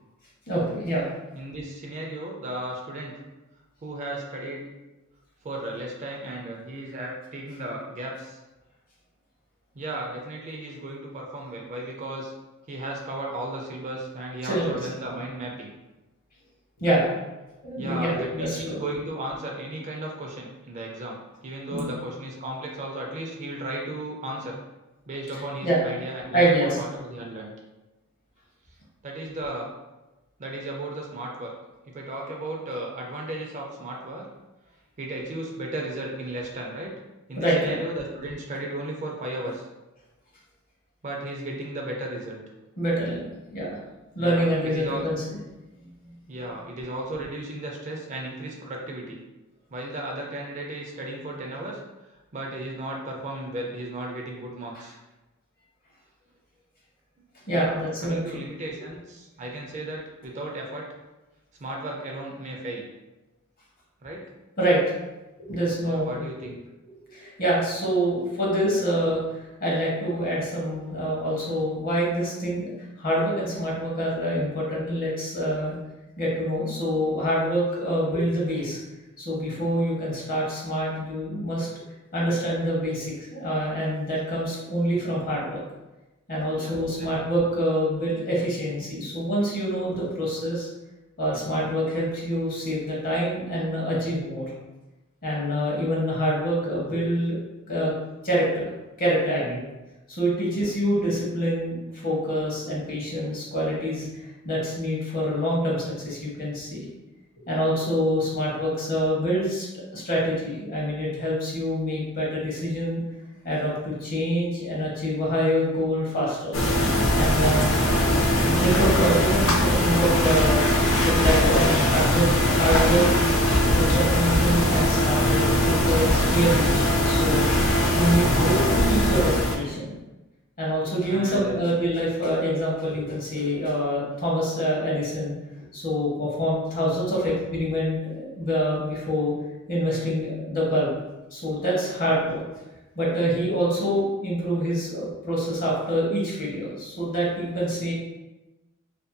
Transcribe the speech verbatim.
Okay, yeah. In this scenario, the student who has studied for uh, less time and uh, he is have, taking the gaps, yeah, definitely he is going to perform well. Why? Because he has covered all the syllabus and he also Syllabus. done the mind mapping. Yeah. Yeah, Yeah, that means that's he is true. going to answer any kind of question in the exam. Even though the question is complex, also at least he will try to answer based upon his Yeah. idea and based upon Ideas. whatever he had learned. That is the that is about the smart work. If I talk about uh, advantages of smart work, it achieves better result in less time, right? In this Right, right. scenario, the student studied only for five hours, but he is getting the better result. Better. Yeah. Yeah, Learning and this is better, you all. can say. Yeah, it is also reducing the stress and increase productivity. While the other candidate is studying for ten hours, but he is not performing well, he is not getting good marks. Yeah, Yeah, that's coming very to true. limitations, I can say that without effort, smart work alone may fail, right? Right. There's Yeah, what do no. you think? Yeah, so for this, uh, I'd like to add some uh, also why this thing, hard work and smart work are uh, important. Let's uh, get to know. So, hard work uh, builds the base. So, before you can start smart, you must understand the basics, uh, and that comes only from hard work. And Yeah, also, smart exactly. work uh, build efficiency. So, once you know the process, uh, smart work helps you save the time and uh, achieve more. And uh, even hard work uh, build uh, character character I mean. So it teaches you discipline, focus, and patience, qualities that's need for a long term success, you can see. And also smart works uh, builds st- strategy. I mean, it helps you make better decision, adapt to change, and achieve a higher goal faster. And uh, before talking about uh, the type of hard work, hard work, social thinking, and smarter requires clear vision. So you need both to each sort of situation. And also giving Yeah, some uh, real life uh, example, you can say uh, Thomas uh, Edison. So performed thousands of experiment uh, before investing the bulb. So that's hard work. But uh, he also improved his uh, process after each failure. So that you can say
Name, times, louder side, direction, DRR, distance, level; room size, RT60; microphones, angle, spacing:
voice 1, 0.5-1.1 14.4-14.8 16.8-17.1 17.6-18.7 21.7-21.8 25.6-25.8 26.3-26.8 37.4-37.8 42.8-43.2 43.5-43.8 44.1-45.2 45.8-46.2 57.5-58.2 64.6-64.8 65.4-66.2 67.1-69.2 69.6-72.6 73.0-75.8 76.2-78.8 79.2-81.7 82.1-85.6 86.3-90.7 91.2-94.5 95.2-97.3 97.7-97.9 98.2-98.6 99.0-99.6 100.1-104.1 104.4-106.9 107.5-109.7 109.9-113.0 113.4-116.6 117.2-117.8 118.4-123.1 123.7-127.5 127.9-129.9 130.6-135.3 135.7-139.3 139.7-140.9 141.3-142.4 143.0-147.9, equal, 45° left, -4 dB, 0.9 m, -26 dB
voice 2, 1.3-3.1 3.8-4.6 5.4-8.4 9.8-12.3 12.7-15.7 16.9-17.0 17.8-21.2 21.4-24.6 25.1-27.5 29.0-29.7 30.4-31.5 31.9-34.3 35.0-36.9 37.3-39.6 41.0-42.4 44.2-45.1 46.3-49.2 49.7-51.8 52.3-55.0 57.4-60.9 61.6-62.8 64.0-64.2 65.8-66.6 86.5-87.3 100.5-100.7 125.8-126.7 127.0-127.4 128.4-129.8 131.0-131.6 137.1-137.4 142.1-142.2, right 1 dB, 35° right, -1 dB, 0.4 m, -35 dB
sound 1, 116.5-129.5, left 1 dB, 70° left, 0.5 m, -21 dB
2.6 x 2.5 x 2.2 m, 1.0 s
head